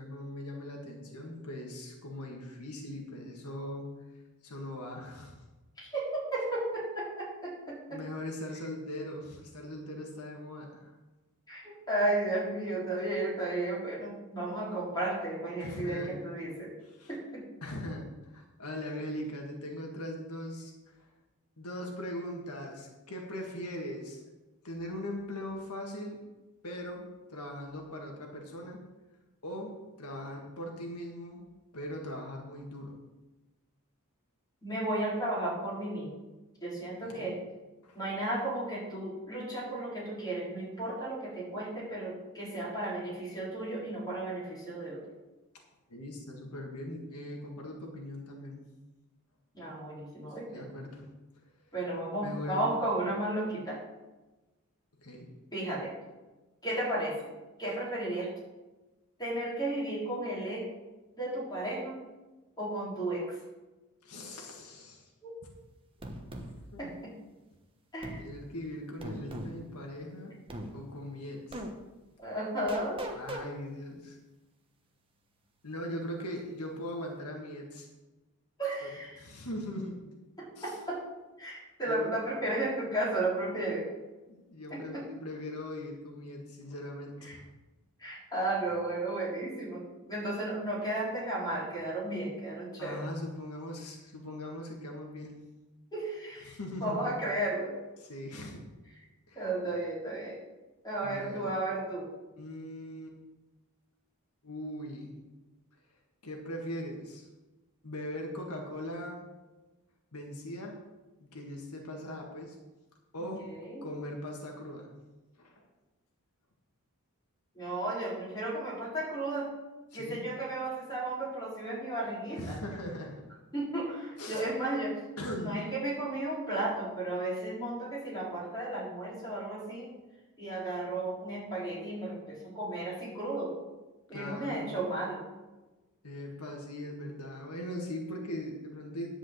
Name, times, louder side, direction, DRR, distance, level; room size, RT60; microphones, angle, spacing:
voice 1, 0.0-4.0 4.4-5.4 7.9-10.9 15.6-16.2 16.8-17.2 17.6-21.1 21.6-24.2 24.6-26.2 26.6-28.8 29.4-31.5 31.7-33.0 37.0-37.3 37.8-38.0 45.9-48.6 50.5-51.2 52.2-52.7 55.0-55.3 64.0-65.1 66.7-66.9 68.2-70.3 70.7-71.6 73.2-74.2 75.6-77.9 78.8-80.0 80.6-80.8 81.9-82.2 84.3-87.4 92.8-95.4 96.4-97.2 98.0-98.6 99.3-99.4 101.0-101.5 102.4-103.1 104.4-105.2 106.2-107.3 107.8-109.3 110.1-110.8 111.2-112.6 113.1-113.5 113.8-114.9 115.4-115.6 119.9-120.2 122.4-123.2 124.2-124.5 125.2-125.6 134.1-134.7 136.0-139.1, left 1 dB, 85° left, 1 dB, 1.8 m, -40 dB
voice 2, 5.8-7.8 11.5-16.7 17.1-17.4 34.6-36.1 36.6-37.4 37.9-45.0 49.5-50.6 51.7-53.8 55.5-55.9 56.6-57.3 57.6-58.3 59.2-60.7 61.2-62.0 62.6-63.4 65.2-65.3 66.8-67.1 67.9-68.2 72.2-73.1 78.6-79.3 80.6-81.0 81.4-83.9 84.7-85.0 87.2-87.4 88.0-93.0 95.9-97.7 99.4-100.4 100.8-102.1 113.4-113.8 117.5-119.5 119.9-122.6 123.5-125.0 125.4-129.9 130.4-133.5 134.1-135.2, right 1 dB, 20° left, -7 dB, 4.3 m, -34 dB
sound 1, 66.0-66.5 68.0-68.2 69.0-69.5 70.5-70.7 71.5-71.7 72.7-73.5, right 1 dB, 25° right, 1.1 m, -38 dB
10.5 x 5.0 x 7.9 m, 1.1 s
head